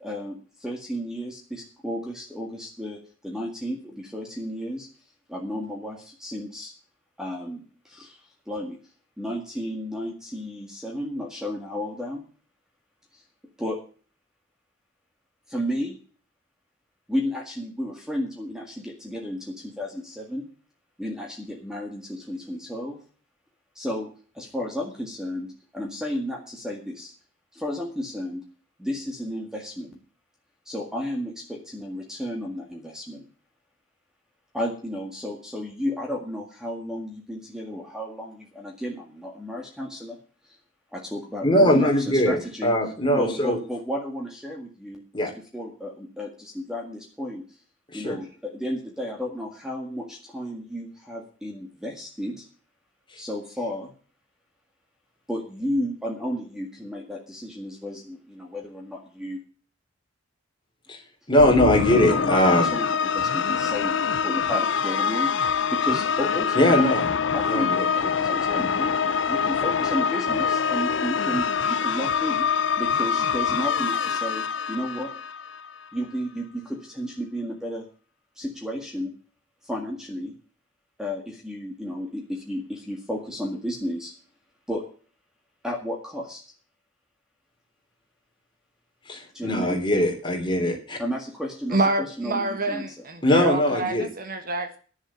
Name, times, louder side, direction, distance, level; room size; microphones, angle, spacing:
voice 1, 0.0-4.9 5.3-6.7 7.2-8.8 9.2-12.2 13.1-13.2 13.6-13.8 15.5-16.0 17.1-20.5 21.0-23.0 23.8-27.1 27.5-28.4 28.8-29.9 30.7-33.3 34.5-40.2 40.4-40.6 40.9-42.7 43.2-47.4 47.9-52.5 53.2-53.9 55.3-59.4 61.5-61.8 62.1-64.0 64.2-66.9 67.3-72.5 72.8-75.1 75.9-77.8 78.4-79.1 79.6-80.3 81.0-84.1 84.7-84.8 85.6-86.4 89.3-89.8 91.0-93.0, equal, 5° right, 1.9 m, -33 dB
voice 2, 41.4-43.6 45.1-45.3 47.9-48.2 60.9-61.0 61.3-62.8 66.5-67.1 67.5-67.9 68.6-68.7 89.1-91.0 93.2-94.1, left 1 dB, 25° left, 3.3 m, -21 dB
sound 1, 61.4-75.8, left 6 dB, 65° left, 0.6 m, -25 dB
voice 3, 91.7-94.8, right 2 dB, 45° right, 1.4 m, -27 dB
11.5 x 7.2 x 7.1 m
head